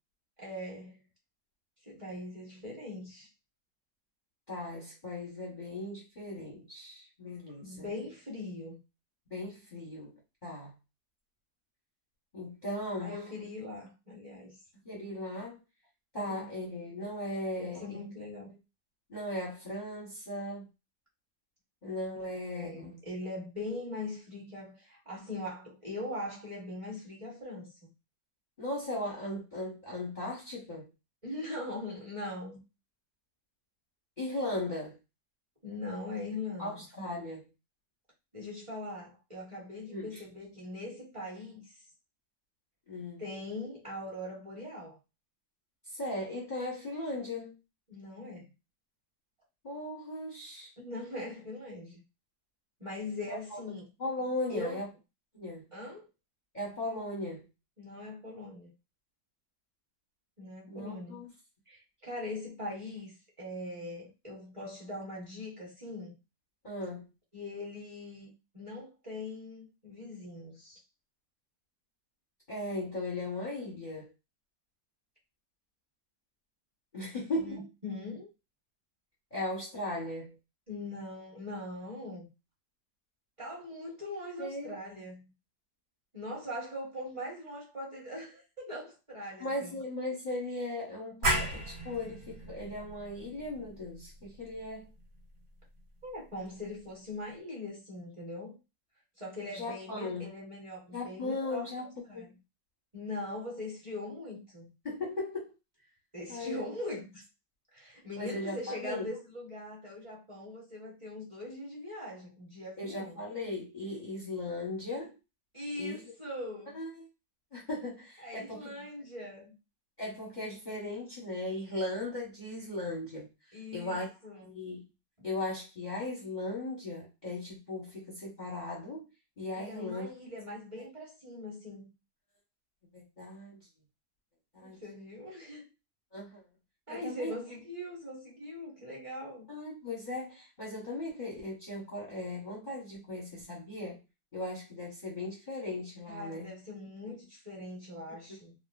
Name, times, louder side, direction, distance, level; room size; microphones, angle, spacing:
voice 1, 0.4-1.0 1.8-3.3 7.6-8.8 13.0-14.6 16.1-16.4 17.6-18.5 22.1-22.3 22.5-27.9 31.2-32.6 35.6-36.8 38.3-41.8 43.2-45.0 47.9-48.5 50.8-52.0 52.8-53.9 54.5-54.8 55.7-56.1 57.8-58.7 60.4-61.2 61.7-66.1 67.3-70.8 77.4-78.3 80.7-82.3 83.4-85.2 86.1-89.8 96.0-98.6 99.2-102.3 102.9-104.7 106.1-107.2 107.7-113.2 115.5-116.8 118.2-119.5 123.5-124.5 125.2-125.3 129.5-131.9 134.6-135.6 136.9-139.5 146.1-148.5, left 1 dB, 25° right, 0.8 m, -41 dB
voice 2, 4.5-7.9 9.3-10.7 12.3-13.2 14.8-15.6 16.1-18.0 19.1-20.7 21.8-23.0 28.6-30.9 34.2-35.0 36.6-37.5 39.9-40.2 42.9-43.2 45.9-47.6 49.6-50.7 53.5-53.6 54.0-54.9 55.3-55.7 56.5-57.4 60.7-61.3 66.6-67.1 72.5-74.1 76.9-77.6 79.3-80.3 84.4-84.7 89.4-94.9 99.5-100.3 100.9-102.3 104.8-105.5 106.3-106.6 108.2-109.1 112.8-115.2 115.7-116.0 116.7-117.1 117.5-118.7 120.0-124.1 124.4-124.9 125.2-129.1 129.4-130.1 132.9-133.6 134.5-134.8 136.1-136.4 136.9-137.3 139.5-144.0 144.3-146.5, left 2 dB, 40° left, 0.6 m, -37 dB
sound 1, 91.2-96.6, right 1 dB, 50° right, 1.7 m, -36 dB
3.7 x 2.1 x 2.3 m
omnidirectional pair, 2.1 m